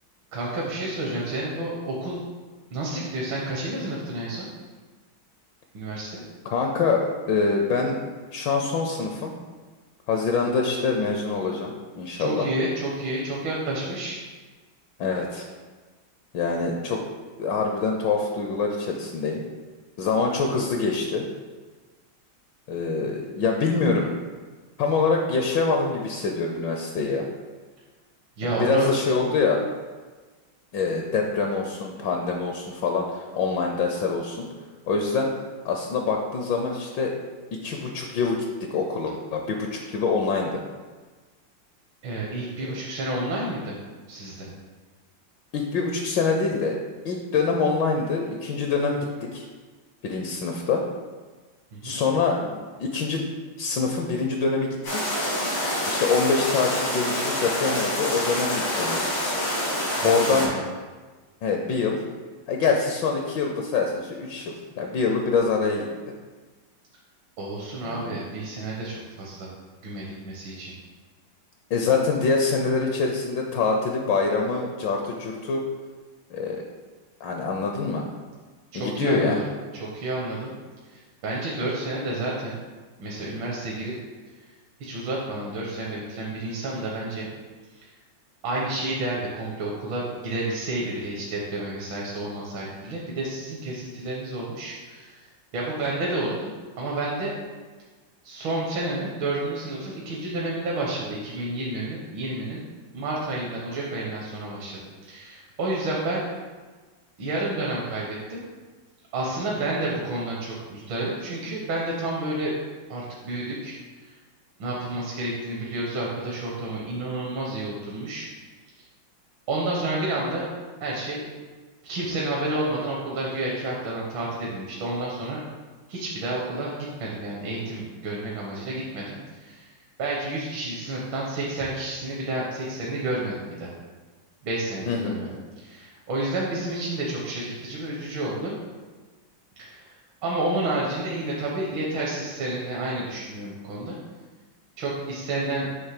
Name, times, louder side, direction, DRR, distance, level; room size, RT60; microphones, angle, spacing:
voice 1, 0.3-2.2 2.7-4.5 5.7-6.2 12.2-14.2 28.4-28.9 42.0-43.8 44.1-44.5 51.7-52.0 60.0-60.6 67.4-69.5 69.8-70.7 78.7-79.4 79.8-80.6 80.9-82.6 83.0-83.9 84.8-87.3 87.7-87.9 88.4-95.2 95.5-97.3 98.2-102.6 102.9-106.2 107.2-108.4 109.1-112.5 112.9-114.1 114.6-118.3 119.5-120.5 120.8-121.2 121.8-125.4 125.9-129.7 130.0-133.7 134.4-135.3 135.6-138.6 139.6-140.0 140.2-144.0 144.8-145.7, right 2 dB, 75° right, -4 dB, 1.8 m, -30 dB
voice 2, 6.5-8.0 8.3-9.3 10.1-12.5 15.0-15.5 16.3-17.0 17.4-19.4 20.0-21.3 22.7-24.1 24.8-27.2 28.4-29.6 30.7-34.5 34.9-35.3 35.6-37.1 37.6-40.6 45.5-46.8 47.0-49.4 50.0-50.8 51.8-53.3 53.6-55.1 55.9-59.3 60.0-60.5 61.4-62.0 62.5-65.9 67.8-68.2 71.7-75.6 76.3-76.6 77.2-78.0 78.7-79.5 134.9-135.2, left 4 dB, 70° left, 2 dB, 1.3 m, -25 dB
sound 1, 54.8-60.5, left 1 dB, 90° left, 3.2 m, -27 dB
8.0 x 3.0 x 5.8 m, 1.4 s
omnidirectional pair, 2.3 m